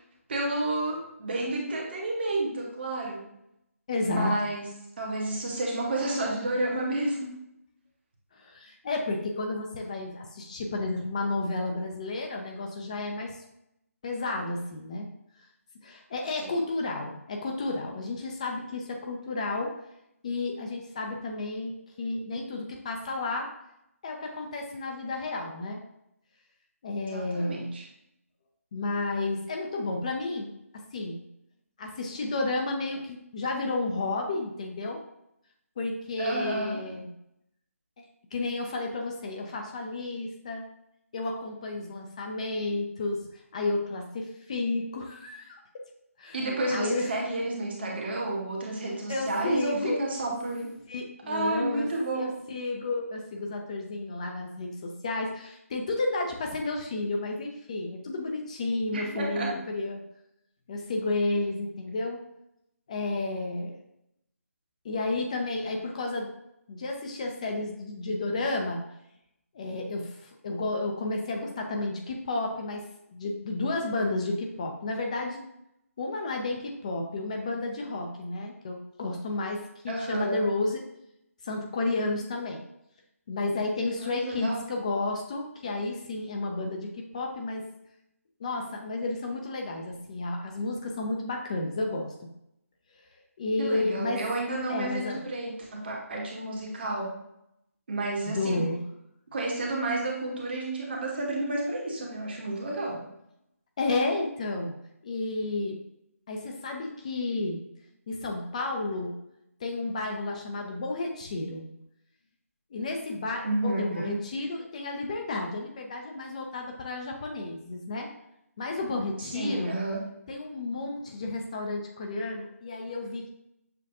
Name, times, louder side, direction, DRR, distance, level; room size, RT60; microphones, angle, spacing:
voice 1, 0.3-3.2 4.0-4.7 5.0-7.3 16.4-16.5 27.1-27.8 36.2-36.8 46.3-50.7 51.3-52.2 58.9-59.5 79.9-80.4 84.0-84.6 93.6-97.1 97.9-98.7 99.3-103.0 113.4-114.2 119.3-120.0, right 2 dB, 40° right, -1 dB, 1.1 m, -31 dB
voice 2, 3.9-4.3 8.3-13.4 14.0-15.1 15.8-19.7 20.2-23.5 24.0-25.8 26.8-27.7 28.7-31.2 31.8-35.0 35.8-37.1 38.0-38.1 38.3-40.7 41.1-45.6 46.2-46.4 46.7-47.2 49.1-50.0 50.9-60.0 60.7-62.2 62.9-63.8 64.8-66.3 66.7-68.8 69.5-72.8 73.1-75.4 76.0-80.8 81.4-82.6 83.3-87.7 88.4-92.1 93.4-94.2 94.7-95.2 98.3-98.8 103.8-104.7 105.0-105.8 106.3-107.6 108.1-109.2 109.6-111.7 112.7-118.1 118.6-119.7 120.3-123.3, left 2 dB, 25° left, 1 dB, 0.4 m, -32 dB
6.6 x 2.5 x 2.5 m, 0.80 s
figure-of-eight pair, 155°, 8 cm